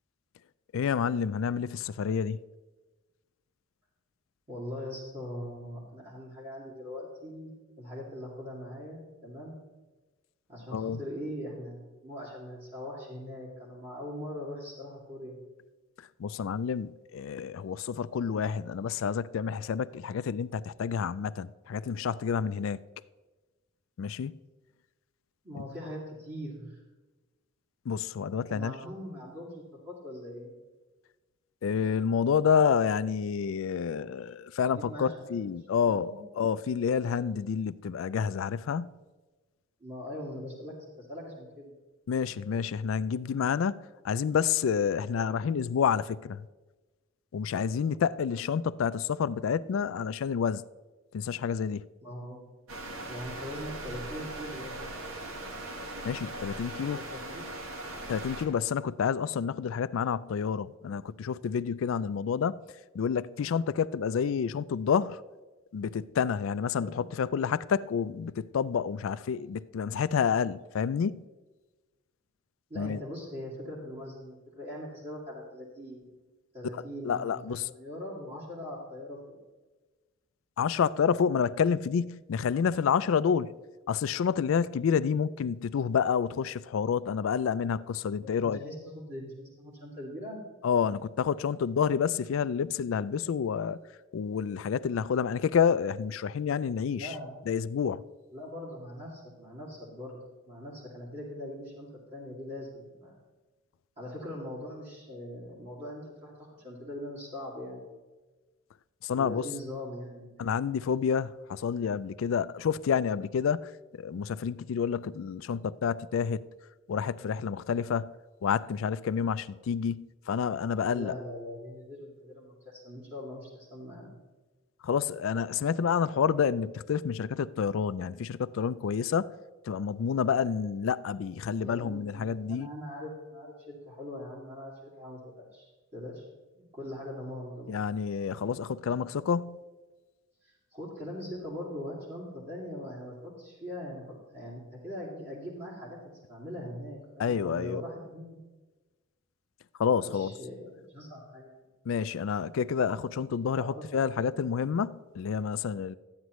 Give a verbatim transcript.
ايه يا معلم، هنعمل ايه في السفرية دي؟ والله يا اسطى، انا اهم حاجه عندي دلوقتي الحاجات اللي هاخدها معايا. تمام. عشان اه. خاطر ايه احنا مو عشان ما نتسوحش هناك. انا مع اول مره اروح الصراحه كوريا. بص يا معلم، إيه هو السفر كل واحد، انا بس عايزك تعمل حسابك الحاجات اللي انت هتحتاجها عامة، الحاجات اللي مش هتعرف تجيبها من هناك. ماشي. ما هو في حاجات كتير. بص، هو ادوات هم العناية. عندهم ما عندهمش الطاقات ولا ايه؟ إيه الموضوع ده يعني؟ إيه، فعلا خليك معايا فكرت في فيه. التفاصيل. اه اه في اللي هي الهاند دي اللي بتبقى جاهزة، عارفها. ما ايوه، ما انا بسالك بسالك عشان كده. ماشي ماشي، احنا هنجيب دي معانا. عايزين بس آه، احنا رايحين اسبوع على فكرة، ومش عايزين نتقل الشنطة بتاعت السفر بتاعتنا علشان الوزن. متنساش حاجة زي دي. ما هو ما هو انت وزنك ثلاثين كيلو يا اسطى. ماشي، تلاتين كيلو. مش مظبوط. تلاتين كيلو، بس انا كنت عايز اصلا ناخد الحاجات معانا على الطياره. انا كنت شفت فيديو كده عن الموضوع ده، بيقول لك في شنطه كده بتبقى زي شنطه ظهر، بتتنى يعني، مثلا بتحط فيها كل حاجتك وبتتطبق ومش عارف ايه، بتبقى مساحتها اقل، فاهمني؟ لا انت م- بص، هي الفكره في الوزن. الفكره اعمل حسابك على ثلاثين. لا لا ثلاثين لا، في بص. الطياره و10 على الطياره فوق. عشرة على الطياره فوق، ما انا بتكلم في دي، نخلينا في العشرة دول. اصل الشنط اللي هي الكبيره دي ممكن تتوه بقى وتخش في حوارات، انا بقلق منها القصه دي، انت ايه انت مش رايك؟ عايز تاخد مش عايز تاخد شنطة كبيرة؟ اه، انا كنت هاخد شنطه ظهري بس فيها اللبس اللي هلبسه و... والحاجات اللي هاخدها معانا، كده كده احنا مش رايحين يعني نعيش، لا ده اسبوع. لا، برضه مع نفسك مع نفسك برضه مع نفسك. انا كده كده هجيب الشنطة التانية دي لازم معايا. على فكرة الموضوع مش الموضوع ان انت تروح تاخد شنطتك ده مش صعب يعني. بس انا بيبقى فيه بص، نظام يعني. انا عندي فوبيا، حصل لي قبل كده، شفت يعني قبل كده مسافرين كتير يقول لك الشنطه بتاعتي تاهت وراحت في رحله مختلفه، وقعدت مش عارف كام يوم عشان تيجي، فانا انا لا بقلق. لا لا، دي نادرا نادرا ما بتحصل، ان شاء الله مش تحصل معانا. خلاص، انا سمعت بقى عن الحوار ده ان بتختلف من شركات الطيران، يعني في شركات طيران كويسه تبقى مضمونه بقى، ان لا بيخلي يا بالهم من ابني، الحاجات دي. انا انا عارف انا عارف شركة حلوة يا عم، انا عارف شركة حلوة، ما تقلقش ما تقلقش. كل حاجة ضمان ضمان. يعني خلاص، اخد كلامك ثقه. خد كلامي ثقة برضه، وهات شنطة تانية ما ما تحطش فيها يعني. حط يعني انت كده هتجي- هتجيب معاك حاجات هتستعملها هناك، فاهم؟ ايوه ولو ايوه. راحت منك خلاص مش خلاص. مش هصعب حاجة. ماشي، انا كده كده اخد شنطه ظهري احط فيها الحاجات المهمه اللي هي مثلا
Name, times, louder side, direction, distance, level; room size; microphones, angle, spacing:
voice 1, 0.7-2.4 10.7-11.0 16.2-22.8 24.0-24.4 25.6-25.7 27.9-28.7 31.6-36.1 36.4-38.9 42.1-43.8 44.0-46.5 47.3-50.6 51.1-51.8 56.0-57.0 58.1-62.6 62.9-65.2 65.7-71.2 72.8-73.0 77.0-77.7 80.6-83.5 83.9-88.6 90.6-93.8 94.1-97.1 97.5-98.0 109.0-109.4 110.4-116.4 116.9-118.1 118.4-121.2 124.8-129.3 129.7-132.7 137.7-139.6 147.2-147.8 149.8-150.3 151.9-155.9, left 7 dB, 70° left, 0.3 m, -29 dB
voice 2, 4.5-7.5 7.8-9.5 10.5-15.4 25.4-26.8 28.5-30.5 34.6-35.3 35.9-36.2 39.8-41.7 52.0-52.4 53.1-54.9 56.9-57.4 66.7-67.0 72.7-76.0 76.5-77.4 77.7-79.4 88.2-90.4 96.9-97.4 98.3-100.2 100.5-103.1 104.0-107.8 109.1-110.5 120.9-124.1 131.6-136.3 136.5-137.8 140.4-144.0 144.3-148.4 150.0-151.6 153.6-154.0, left 1 dB, 35° right, 2.3 m, -41 dB
sound 1, 52.7-58.5, right 1 dB, 90° right, 1.3 m, -40 dB
12.5 x 9.5 x 3.1 m
head